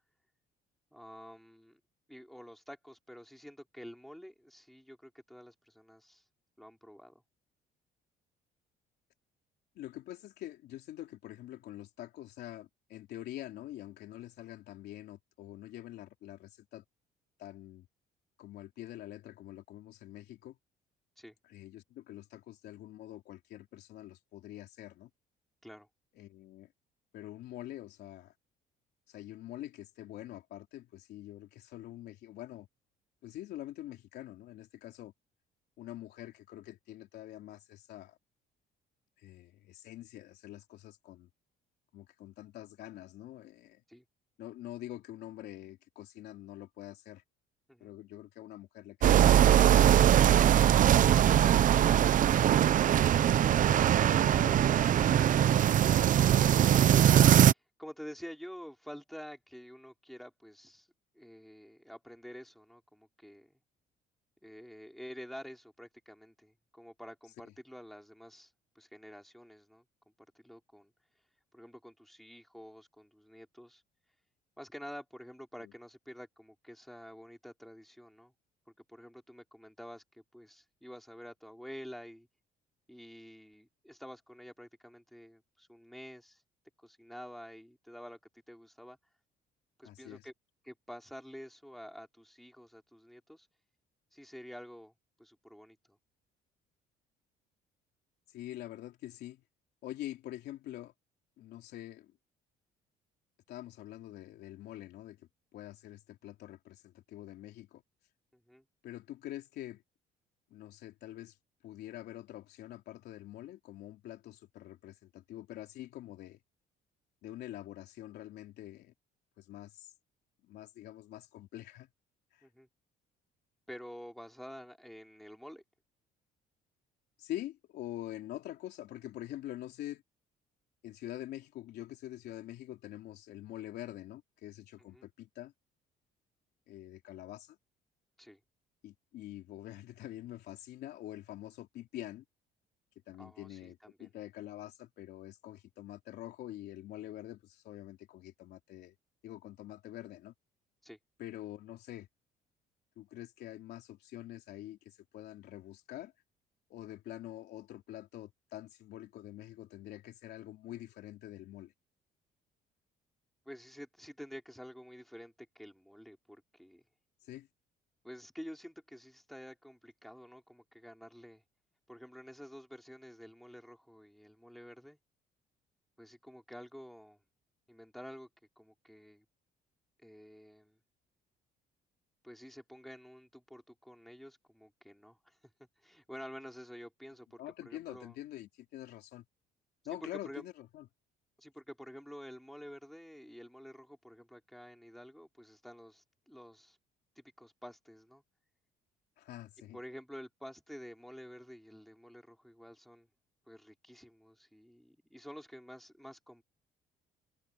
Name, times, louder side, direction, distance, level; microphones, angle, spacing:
voice 1, 0.9-1.8 2.1-6.2 6.6-7.2 21.2-21.3 25.6-25.9 43.9-44.0 47.7-47.9 51.4-51.7 56.7-60.9 61.2-63.5 64.4-69.8 70.3-70.9 71.5-73.8 74.6-78.3 78.9-82.3 82.9-86.4 86.8-88.2 88.5-89.0 89.8-90.3 90.6-93.5 94.1-94.9 95.2-95.8 108.3-108.6 122.4-122.7 123.7-125.6 134.9-135.1 138.2-138.4 143.2-144.1 150.8-151.0 163.5-166.8 168.0-171.4 171.9-175.0 176.0-177.2 177.7-178.3 178.6-179.3 180.0-180.8 182.2-185.4 185.8-188.2 190.0-190.5 191.4-196.8 197.4-198.2 199.7-203.1 203.5-206.4, equal, ahead, 5.2 m, -49 dB
voice 2, 9.8-16.8 17.4-17.9 18.4-20.6 21.4-25.1 26.2-26.7 27.1-28.3 29.1-32.7 33.2-35.1 35.8-38.2 39.2-41.3 41.9-43.8 44.4-47.2 47.8-52.7 53.4-56.1 75.6-75.7 89.8-90.3 98.3-99.4 99.8-100.9 101.4-102.1 103.5-105.2 105.5-107.8 108.8-109.8 110.5-111.4 111.6-116.4 117.2-118.9 119.4-119.9 120.5-121.9 122.3-122.5 127.2-130.0 130.8-135.5 136.7-137.6 138.8-142.2 143.1-148.9 149.2-150.3 151.2-152.1 153.0-156.1 156.7-161.7 167.2-167.5 187.4-189.2 189.9-190.9 199.2-199.8, left 14 dB, 75° left, 3.4 m, -46 dB
sound 1, 49.0-57.5, right 10 dB, 50° right, 0.8 m, -22 dB
cardioid pair, 110°, 17 cm